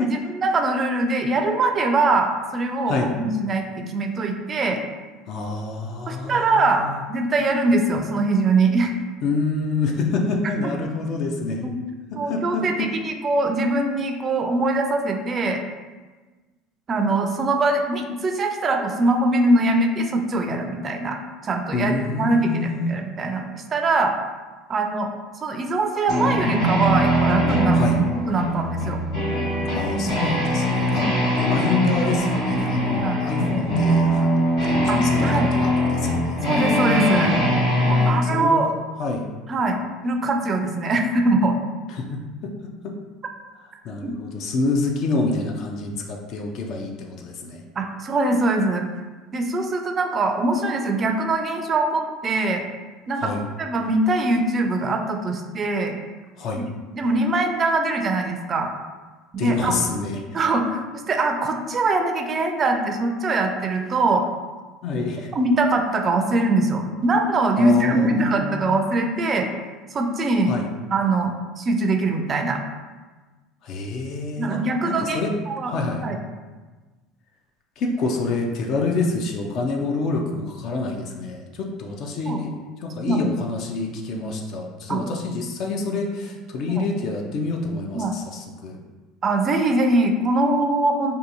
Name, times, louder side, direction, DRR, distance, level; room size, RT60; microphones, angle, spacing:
voice 1, 0.0-4.8 6.1-8.9 10.6-10.7 11.6-11.8 12.1-15.6 16.9-21.2 21.4-21.9 22.2-24.1 24.7-25.1 25.4-29.0 30.9-31.1 32.8-33.2 34.9-35.5 36.4-37.4 37.8-38.7 39.5-39.8 40.0-41.6 44.0-44.1 47.8-48.9 49.3-52.6 53.1-53.3 53.6-55.9 56.6-58.7 59.3-59.7 60.3-64.3 64.9-65.0 65.3-69.5 69.9-70.6 70.9-72.6 74.4-75.7 76.0-76.2 82.3-82.4 83.0-83.2 84.9-85.0 86.7-86.9 87.9-88.1 89.2-91.2, right 2 dB, 35° right, 4 dB, 0.3 m, -22 dB
voice 2, 5.3-7.0 9.2-11.6 12.3-12.6 21.7-22.9 27.7-28.0 29.7-31.0 31.3-34.3 34.6-36.4 38.0-38.7 39.0-39.3 41.9-42.5 42.8-42.9 43.8-47.6 53.2-53.4 56.4-56.6 59.4-60.2 64.8-65.3 67.6-68.8 70.5-70.7 73.6-74.6 74.9-75.3 75.7-76.1 77.8-82.5 82.8-88.8, left 3 dB, 55° left, 1 dB, 0.4 m, -27 dB
sound 1, 26.1-38.1, equal, 80° left, 1.4 m, -21 dB
2.8 x 2.3 x 2.5 m, 1.3 s
hypercardioid pair, 80°, 0 cm